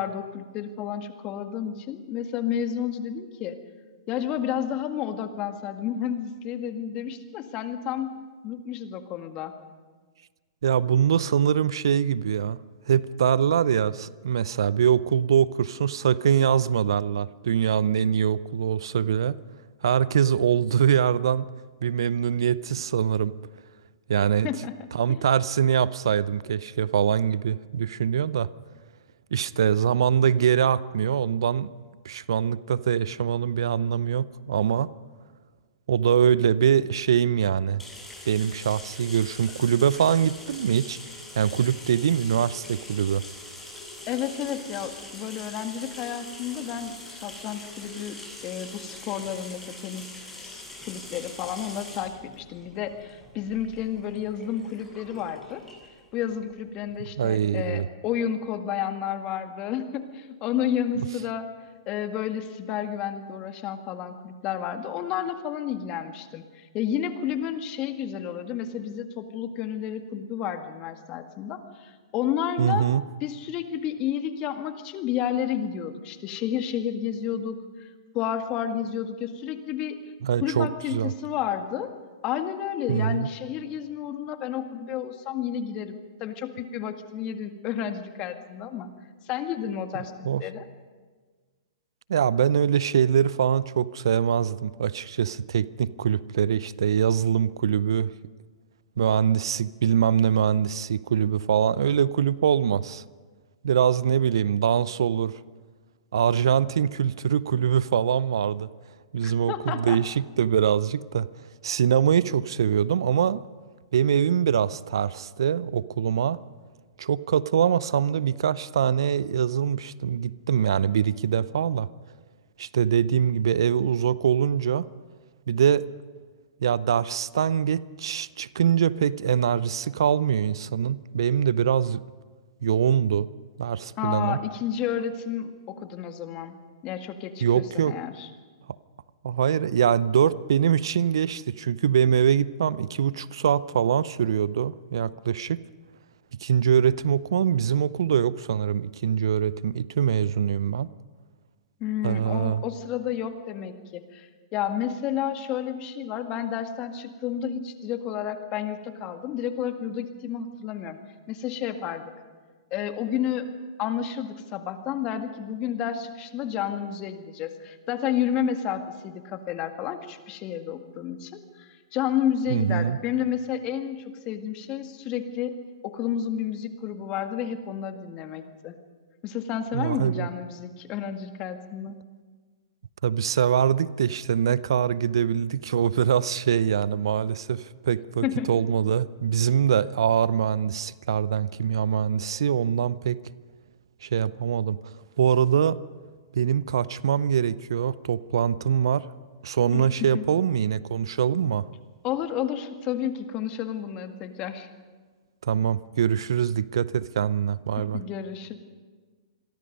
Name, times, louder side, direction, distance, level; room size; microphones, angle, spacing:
voice 1, 0.0-3.6 4.1-8.1 8.4-9.5 24.4-25.3 44.1-50.1 50.4-55.6 56.1-61.5 61.9-72.9 73.2-77.9 78.1-80.0 80.4-81.9 82.2-88.9 89.2-90.6 109.2-110.0 134.0-136.5 136.8-138.3 151.8-161.0 161.3-162.0 162.7-163.5 163.8-175.5 175.8-178.8 179.2-182.0 188.2-188.5 199.7-200.3 202.0-204.7 207.8-208.5, left 9 dB, 35° left, 1.9 m, -31 dB
voice 2, 10.6-12.6 12.9-19.4 19.8-21.5 21.8-23.3 24.1-24.5 24.9-28.5 29.3-31.7 32.0-34.9 35.9-37.8 38.3-41.0 41.4-43.2 57.2-57.9 61.0-61.1 72.6-73.0 80.2-81.1 82.9-83.3 90.2-90.4 92.1-98.1 99.0-103.0 103.6-105.4 106.1-108.7 109.1-111.3 111.6-113.4 113.9-116.4 117.0-121.9 122.6-124.9 125.5-125.9 126.6-132.0 132.6-133.3 133.6-134.4 137.4-138.0 139.2-145.6 146.4-150.9 152.0-152.6 172.5-173.0 179.7-180.3 183.0-193.2 194.0-194.8 195.2-195.8 196.3-199.1 199.4-201.7 205.4-208.0, right 8 dB, 70° right, 0.6 m, -23 dB
sound 1, 37.8-57.2, left 2 dB, 5° left, 7.5 m, -43 dB
27.5 x 22.5 x 5.4 m
figure-of-eight pair, 110°, 3 cm